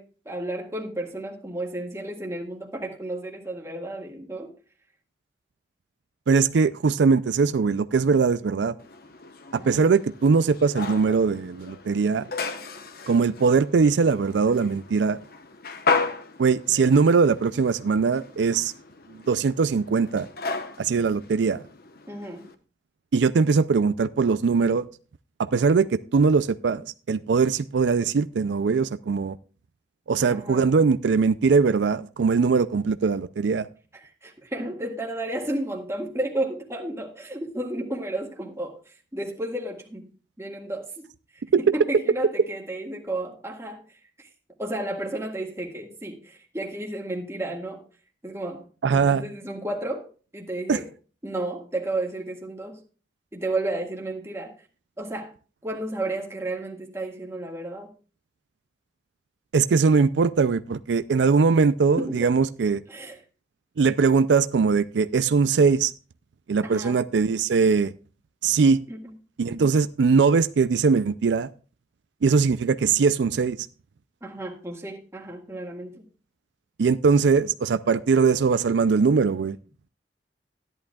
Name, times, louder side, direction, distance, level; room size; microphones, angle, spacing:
voice 1, 0.0-4.5 9.6-9.9 22.1-22.4 30.3-30.7 33.9-40.0 40.4-41.1 41.3-41.4 41.7-44.3 44.6-47.8 48.2-50.1 50.3-50.9 51.2-52.8 53.3-54.5 55.0-55.3 55.6-57.9 62.0-62.3 62.9-63.2 66.6-67.0 68.9-69.1 74.2-76.0, right 1 dB, 15° right, 1.8 m, -32 dB
voice 2, 6.3-8.7 9.6-12.3 13.1-15.2 16.4-18.7 19.3-20.3 20.8-21.6 23.1-24.9 25.4-29.4 30.1-33.7 41.5-41.6 48.8-49.2 50.7-50.8 59.5-62.8 63.8-65.9 66.5-67.9 68.4-68.8 69.4-71.5 72.2-73.6 76.8-79.6, right 5 dB, 80° right, 0.4 m, -21 dB
sound 1, 8.8-22.5, left 4 dB, 60° left, 1.0 m, -34 dB
14.0 x 11.0 x 2.3 m
head